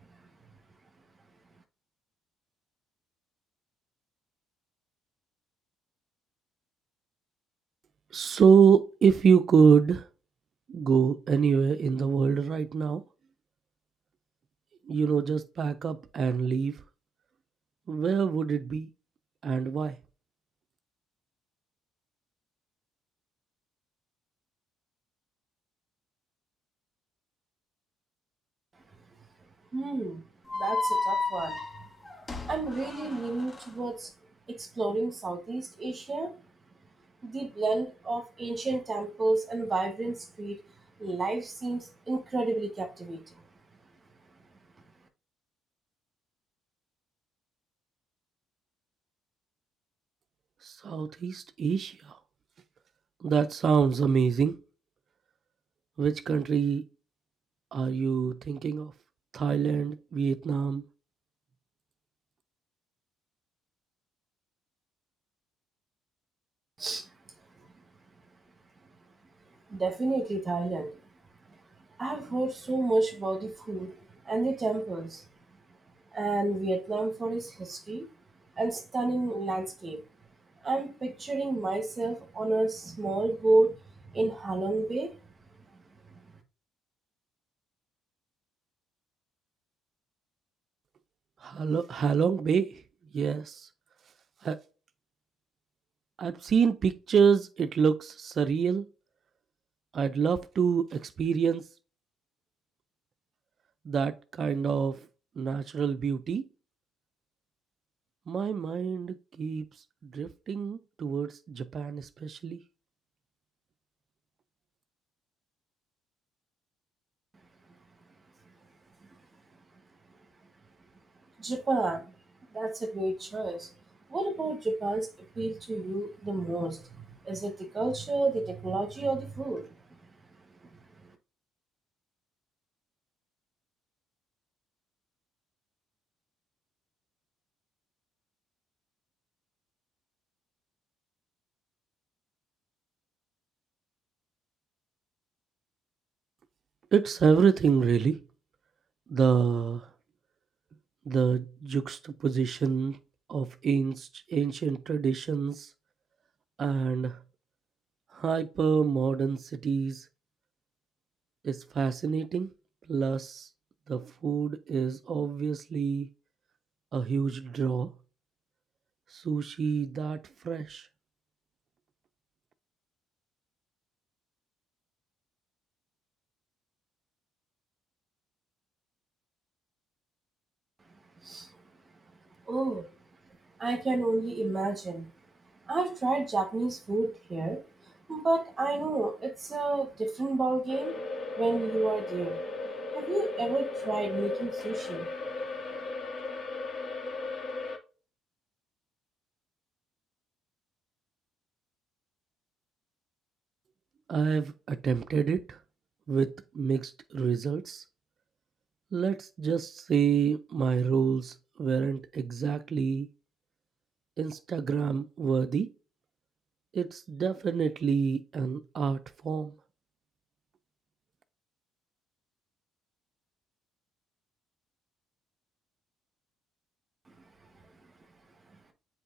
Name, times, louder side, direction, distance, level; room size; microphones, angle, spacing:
voice 1, 8.1-10.1 10.7-13.0 14.9-16.8 17.9-18.9 19.4-20.0 50.6-52.2 53.2-54.6 56.0-56.8 57.7-58.9 59.3-60.8 91.4-92.8 93.1-93.7 94.4-94.6 96.2-98.9 99.9-101.6 103.9-105.1 105.4-106.5 108.3-109.6 110.0-112.6 146.9-148.2 149.1-149.9 151.1-153.0 153.3-155.7 156.6-157.2 158.1-160.1 161.4-162.5 162.9-163.5 163.9-166.1 166.9-167.9 169.1-170.2 170.4-170.9 204.1-205.6 206.1-207.8 208.9-213.1 214.2-215.7 216.7-219.5, right 6 dB, 50° right, 0.4 m, -27 dB
voice 2, 29.7-30.2 30.5-31.6 32.5-34.1 34.5-36.3 37.2-40.6 41.0-43.2 66.8-67.1 69.7-70.9 72.0-74.0 74.2-75.2 76.1-78.1 78.6-80.0 80.6-83.8 84.1-85.1 121.4-122.1 122.5-123.7 124.1-125.1 125.3-129.7 181.2-181.5 182.5-182.9 183.6-185.1 185.7-187.6 188.1-191.0 191.4-192.4 192.9-195.1, right 2 dB, 30° right, 1.2 m, -30 dB
sound 1, 30.5-33.7, left 3 dB, 25° left, 1.3 m, -32 dB
sound 2, 190.7-197.8, left 3 dB, 45° left, 2.1 m, -36 dB
7.8 x 4.6 x 2.6 m
supercardioid pair, 80°, 0 cm